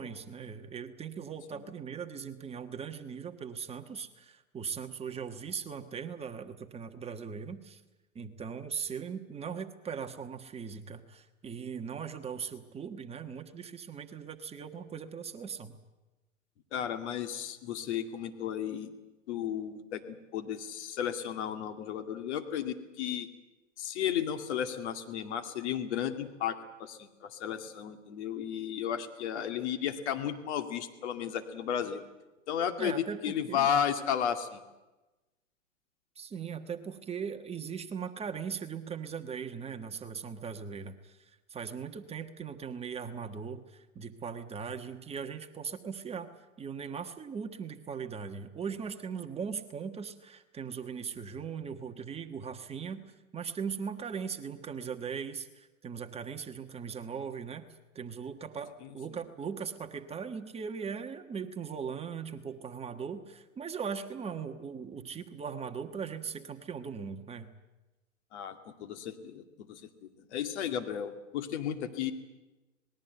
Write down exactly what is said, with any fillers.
né? Ele tem que voltar primeiro a desempenhar um grande nível pelo Santos. O Santos hoje é o vice-lanterna da- do Campeonato Brasileiro. Então, se ele não recuperar a forma física e não ajudar o seu clube, né, muito dificilmente ele vai conseguir alguma coisa pela seleção. Cara, mas você comentou aí do técnico poder selecionar ou não alguns jogadores. Eu acredito que se ele não selecionasse o Neymar, seria um grande impacto assim, para a seleção, entendeu? E eu acho que ah, ele iria ficar muito mal visto, pelo menos aqui no Brasil. Então eu É, até acredito que ele porque vai escalar assim. Sim, até porque existe uma carência de um camisa dez, né, na seleção brasileira. Faz muito tempo que não tem um meia armador de qualidade em que a gente possa confiar. E o Neymar foi o último de qualidade. Hoje nós temos bons pontas, temos o Vinícius Júnior, o Rodrigo, o Rafinha, mas temos uma carência de um camisa dez, temos a carência de um camisa nove, né? Temos o Luca Pa- Sim, sim. Luca- Lucas Paquetá, em que ele é meio que um volante, um pouco armador, mas eu acho que não é um- o, o tipo do armador para a gente ser campeão do mundo, né? Ah, com toda certeza, com toda certeza. É isso aí, Gabriel. Gostei muito aqui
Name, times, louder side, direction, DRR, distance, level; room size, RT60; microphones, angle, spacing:
voice 1, 0.0-7.8 8.1-15.8 32.8-33.7 36.2-46.3 46.6-53.0 53.3-57.7 57.9-67.5, right 6 dB, 15° right, 6 dB, 1.4 m, -39 dB
voice 2, 16.7-18.9 19.3-20.0 20.3-23.3 23.8-32.0 32.5-34.6 58.8-58.9 68.3-72.1, left 9 dB, 55° left, 6 dB, 2.4 m, -34 dB
26.5 x 20.5 x 8.0 m, 1.1 s
hypercardioid pair, 120°, 40 cm